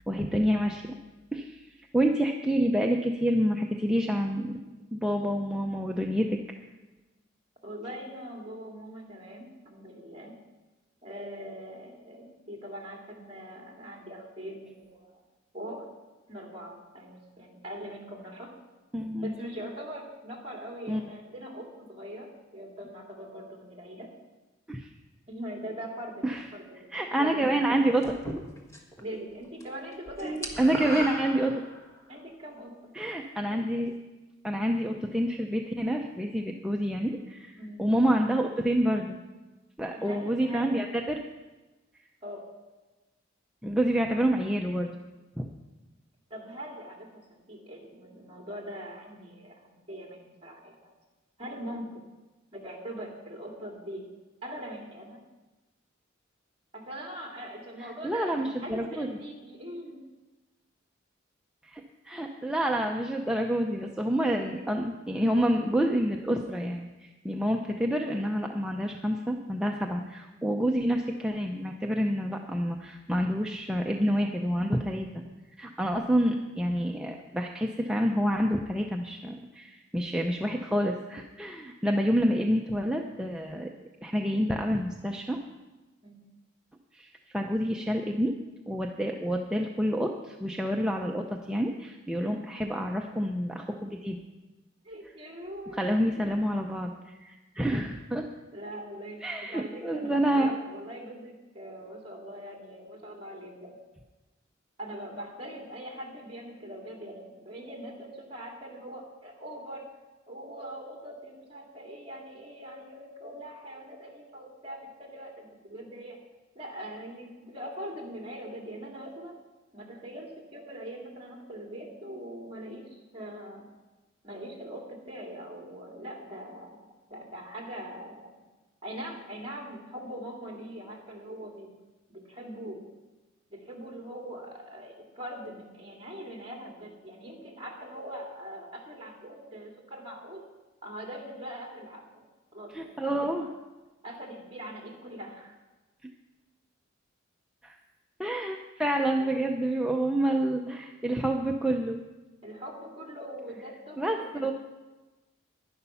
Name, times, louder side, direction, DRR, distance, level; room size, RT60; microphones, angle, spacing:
voice 1, 0.1-1.0 1.3-4.6 4.9-6.4 18.9-19.3 20.9-21.0 24.7-24.9 26.2-26.5 26.9-28.1 30.2-31.6 32.9-33.9 34.4-39.2 39.8-41.2 43.6-44.9 45.4-45.5 57.8-59.2 61.6-75.2 75.6-83.7 84.0-85.4 86.9-88.4 88.7-94.2 95.7-98.3 99.2-100.5 142.7-143.5 147.6-147.8 148.2-152.0 154.0-154.5, equal, 5° right, 1 dB, 0.6 m, -28 dB
voice 2, 7.6-10.3 11.0-15.2 15.5-15.9 16.3-18.5 19.2-24.1 25.3-27.8 29.0-31.0 32.1-32.9 37.6-37.8 39.9-40.7 42.2-42.5 46.3-50.9 51.4-52.0 52.5-54.0 54.4-55.2 56.7-60.0 86.0-86.2 92.3-92.5 94.8-96.3 98.5-99.2 99.5-103.7 104.8-109.8 110.3-116.2 116.5-119.4 119.7-123.6 124.2-126.8 127.1-128.3 128.8-131.7 132.1-132.9 133.5-140.4 140.8-142.2 142.5-143.5 144.0-145.5 149.1-149.3 152.4-154.5, equal, 30° right, 0 dB, 2.4 m, -42 dB
sound 1, 28.0-29.0 29.3-29.7 29.9-32.0, equal, 15° left, 1.5 m, -37 dB
11.0 x 11.0 x 5.7 m, 1.2 s
head